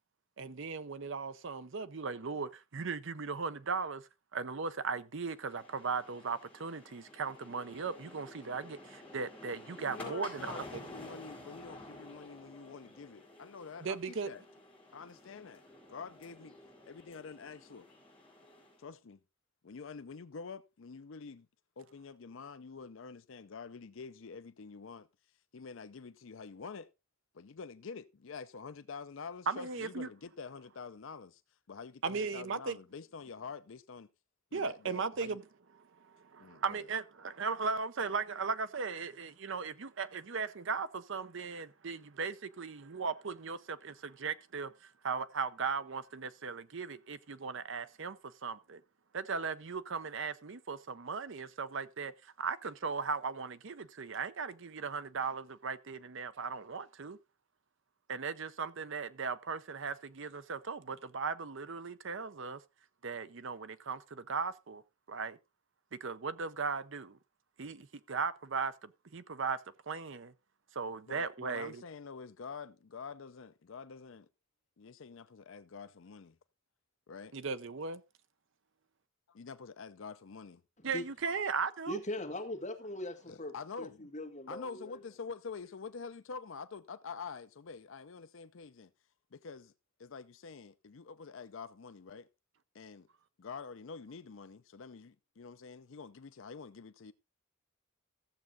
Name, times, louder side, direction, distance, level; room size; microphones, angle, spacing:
voice 1, 0.4-10.6 13.8-14.3 29.5-30.1 32.0-32.8 34.5-35.4 36.1-48.8 49.1-57.2 58.1-62.6 63.0-64.8 65.1-65.4 65.9-67.2 67.6-69.6 69.9-70.3 70.7-71.8 77.3-78.0 80.8-82.0, right 5 dB, 60° right, 0.7 m, -37 dB
sound 1, 5.3-18.8, left 1 dB, 5° left, 4.2 m, -52 dB
voice 2, 9.8-14.4 14.9-15.6 15.9-16.5 16.8-17.9 18.8-19.2 19.6-21.5 21.8-25.1 25.5-26.9 27.3-31.4 31.7-34.1 34.5-35.4 36.4-36.8 71.1-74.3 74.8-76.4 77.1-77.4 79.3-80.6 83.3-84.1 84.5-88.9 89.3-89.7 90.0-92.3 92.7-93.1 93.4-97.1, left 5 dB, 60° left, 0.5 m, -47 dB
voice 3, 81.9-85.0, left 1 dB, 35° left, 2.1 m, -41 dB
14.5 x 7.4 x 3.9 m
head